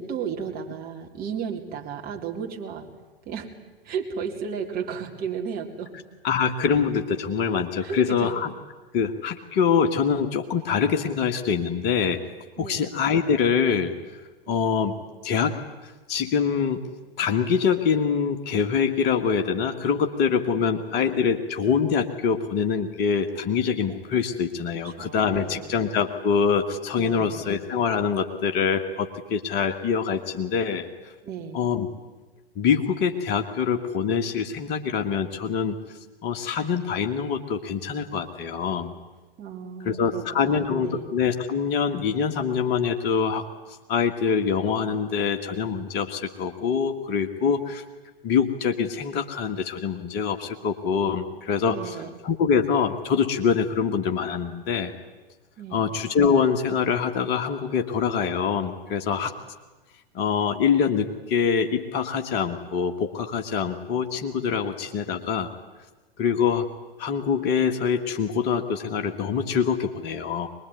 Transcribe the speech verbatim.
또 이러다가 이 년 있다가 '아 너무 좋아. 그냥 더 있을래.' 그럴 것 같기는 해요 또. 아 그런 분들도 정말 많죠. 그래서 학 그죠. 그 학교 저는 쪼끔 다르게 생각할 수도 있는데 혹시 네. 아이들을 어 대학 지금 단기적인 계획이라고 해야 되나? 그런 것들을 보면 아이들을 좋은 대학교 보내는 게 단기적인 목표일 수도 있잖아요. 그쵸. 그다음에 직장 네네. 잡고 성인으로서의 생활하는 것들을 어떻게 잘 이어갈진데 네. 어 미국의 대학교를 보내실 생각이라면 저는 어 사 년 다 있는 것도 괜찮을 것 같아요. 아 그래서 사 년 그럴까요? 정도 네. 네 삼 년, 이 년, 삼 년만 해도 학 아이들 영어 하는 데 전혀 문제 없을 거고 그리고 미국적인 생각하는 데 전혀 문제가 없을 거고 그래서 네네. 한국에서 저도 주변에 그런 분들 많았는데 어 네. 주재원 생활을 하다가 한국에 돌아가요. 그래서 학 어 일 년 늦게 입학하지 않고 복학하지 않고 친구들하고 지내다가 그리고 한국에서의 중고등학교 생활을 너무 즐겁게 보내요.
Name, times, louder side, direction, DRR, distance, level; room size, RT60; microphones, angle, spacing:
voice 1, 0.0-2.9 3.3-3.5 3.8-5.9 7.8-8.4 12.6-12.9 14.5-14.7 20.6-20.7 25.0-25.7 27.0-27.5 31.2-31.6 39.4-41.1 51.7-52.1 55.6-55.9, right 7 dB, 30° right, 1 dB, 3.6 m, -34 dB
voice 2, 6.2-8.5 8.9-12.2 12.6-14.2 14.5-14.9 15.2-15.6 15.8-16.9 17.2-30.9 31.5-31.9 32.6-35.8 36.2-38.9 39.9-43.4 43.9-47.8 48.2-52.0 52.2-54.9 55.7-59.3 60.1-65.5 66.2-66.7 67.0-70.5, left 6 dB, 35° left, 6 dB, 1.9 m, -24 dB
23.5 x 21.5 x 9.5 m, 1.2 s
figure-of-eight pair, 105°, 30 cm